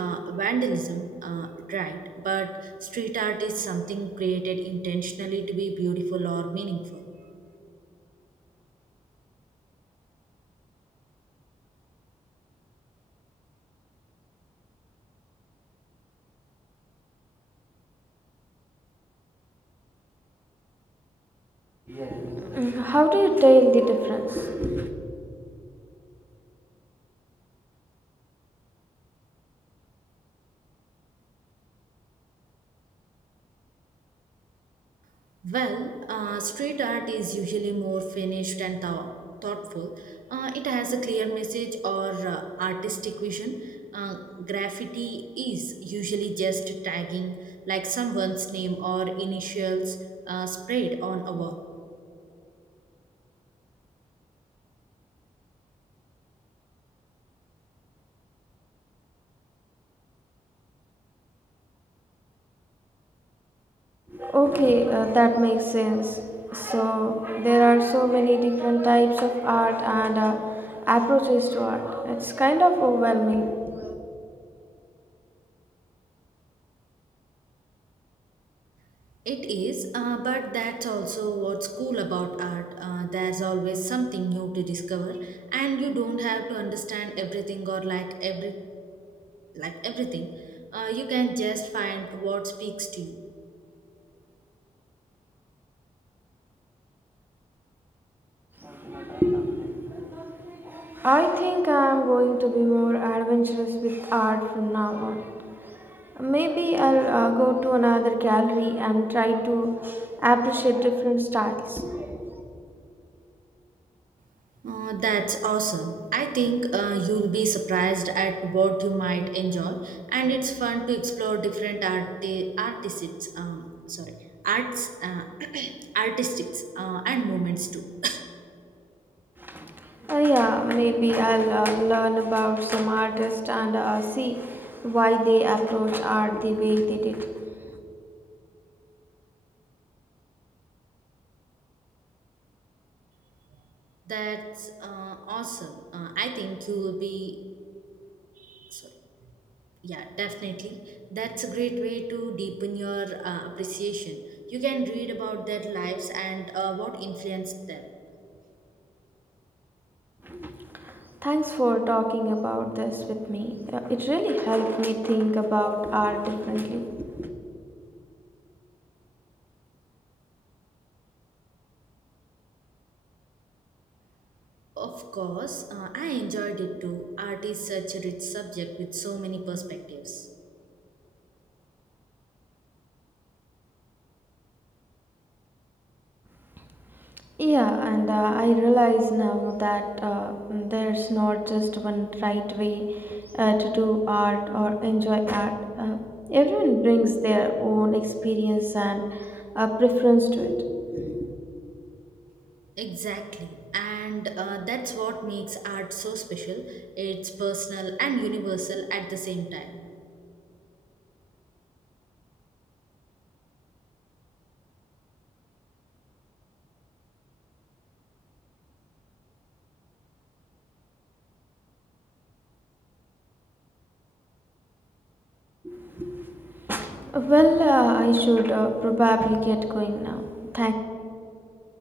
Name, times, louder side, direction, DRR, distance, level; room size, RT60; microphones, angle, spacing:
voice 1, 0.0-7.1 35.4-39.1 39.4-50.0 50.3-51.6 79.3-88.6 89.5-93.2 114.6-124.2 124.4-128.2 144.1-147.4 148.4-148.9 149.8-157.8 174.8-180.3 202.8-209.8, right 5 dB, 80° right, 9 dB, 0.7 m, -29 dB
voice 2, 21.9-24.9 64.1-74.0 98.6-112.4 129.4-137.4 160.2-160.5 160.8-167.3 187.4-196.0 196.3-201.2 225.6-226.1 226.7-230.2 230.5-230.7, right 1 dB, 15° right, 6 dB, 1.6 m, -23 dB
14.5 x 8.8 x 5.8 m, 2.6 s
cardioid pair, 45°, 14 cm